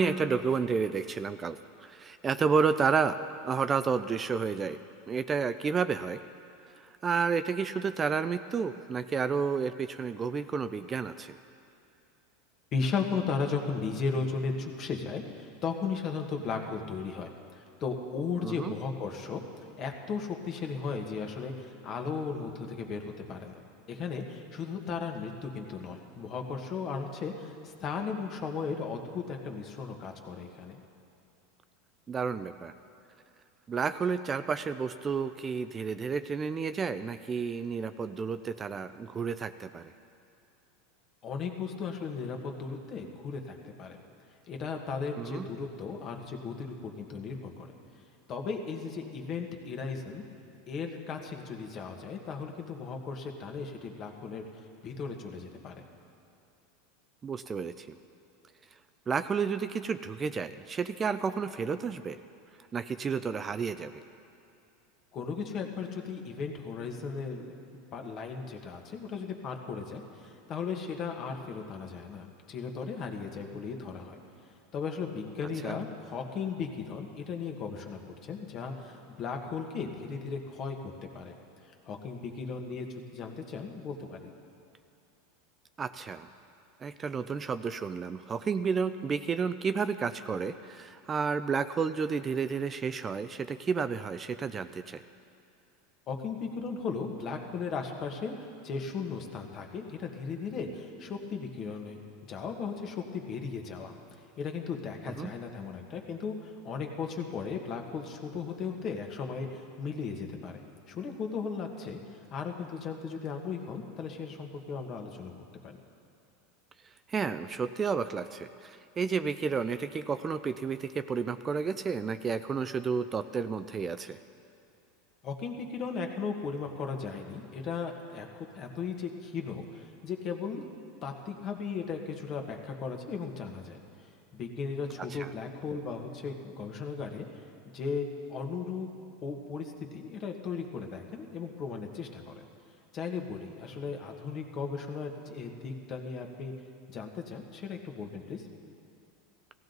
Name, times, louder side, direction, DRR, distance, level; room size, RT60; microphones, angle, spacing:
voice 1, 0.0-3.2 3.4-4.8 5.1-6.2 7.0-11.4 18.4-18.7 32.1-32.7 33.7-39.9 45.2-45.5 57.2-58.0 59.1-62.2 62.7-63.9 75.6-75.7 85.8-86.3 86.8-95.0 105.2-105.3 117.1-124.2 135.1-135.2, right 5 dB, 25° right, 11 dB, 0.4 m, -31 dB
voice 2, 12.7-19.4 19.8-23.6 23.9-30.8 41.2-44.0 44.5-47.7 48.3-50.2 50.7-55.8 65.1-67.5 67.9-74.2 74.7-81.3 81.8-84.3 96.1-102.0 102.3-103.9 104.4-110.6 110.9-115.3 115.6-115.8 125.2-130.6 131.0-133.8 134.3-137.4 137.7-138.9 139.2-142.5 142.9-146.5 146.9-148.4, left 5 dB, 40° left, 3 dB, 1.6 m, -36 dB
17.5 x 15.0 x 4.0 m, 2.5 s
supercardioid pair, 115°, 0 cm